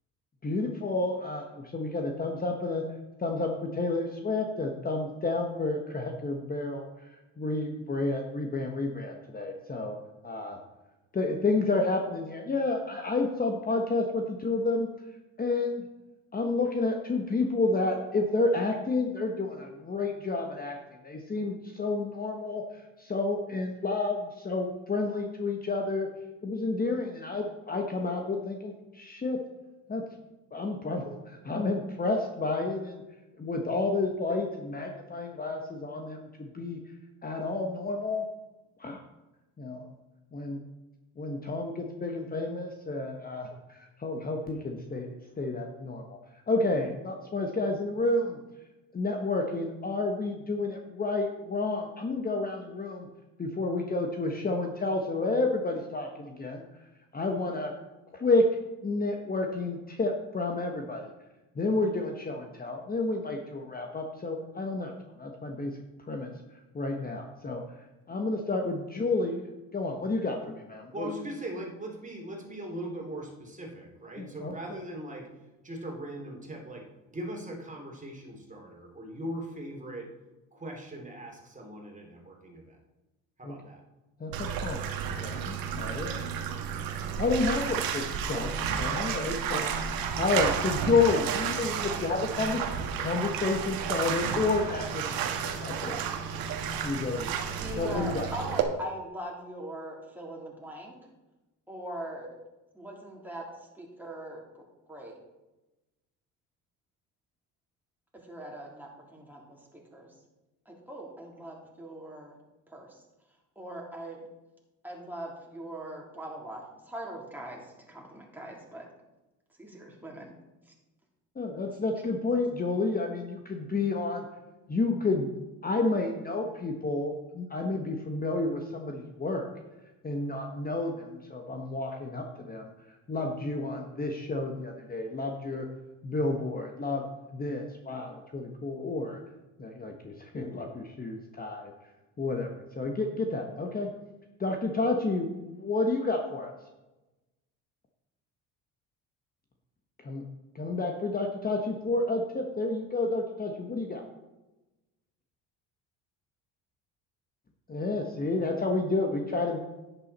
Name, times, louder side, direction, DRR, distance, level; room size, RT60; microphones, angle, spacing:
voice 1, 0.4-2.8 3.2-6.9 7.4-10.0 10.2-10.6 11.1-14.9 15.4-15.8 16.3-20.8 21.0-22.6 23.0-26.1 26.4-29.4 29.9-30.0 30.5-33.0 33.4-36.8 37.2-38.2 38.8-39.0 39.6-39.9 40.3-40.6 41.2-45.1 45.4-46.2 46.5-48.4 48.9-53.1 53.4-56.6 57.1-57.7 58.1-58.4 58.8-61.1 61.5-64.9 65.2-65.7 66.1-66.3 66.7-67.6 68.1-69.5 69.7-71.2 74.2-74.6 83.4-83.5 84.2-84.9 85.2-86.5 87.2-89.6 90.2-92.6 93.0-96.0 96.8-98.3 121.3-124.2 124.7-125.3 125.6-129.5 130.0-132.7 133.1-135.7 136.0-137.1 137.3-139.2 139.6-141.7 142.2-143.9 144.4-146.5 150.0-150.2 150.5-154.0 157.7-159.6, left 3 dB, 25° left, 3 dB, 1.3 m, -30 dB
voice 2, 70.9-75.3 75.6-80.1 80.5-82.8 83.4-83.8, right 1 dB, 20° right, 1 dB, 3.1 m, -40 dB
Bathtub (filling or washing), 84.3-98.6, right 7 dB, 70° right, 1.5 m, -32 dB
voice 3, 97.6-101.0 101.7-102.3 102.7-103.5 103.7-105.2 108.1-110.1 110.6-112.4 112.7-113.0 113.5-114.3 114.8-118.9 119.6-120.3 120.6-120.7 121.7-121.8, right 1 dB, 5° right, -2 dB, 3.4 m, -41 dB
10.5 x 9.0 x 4.3 m, 1.0 s
supercardioid pair, 90°, 36 cm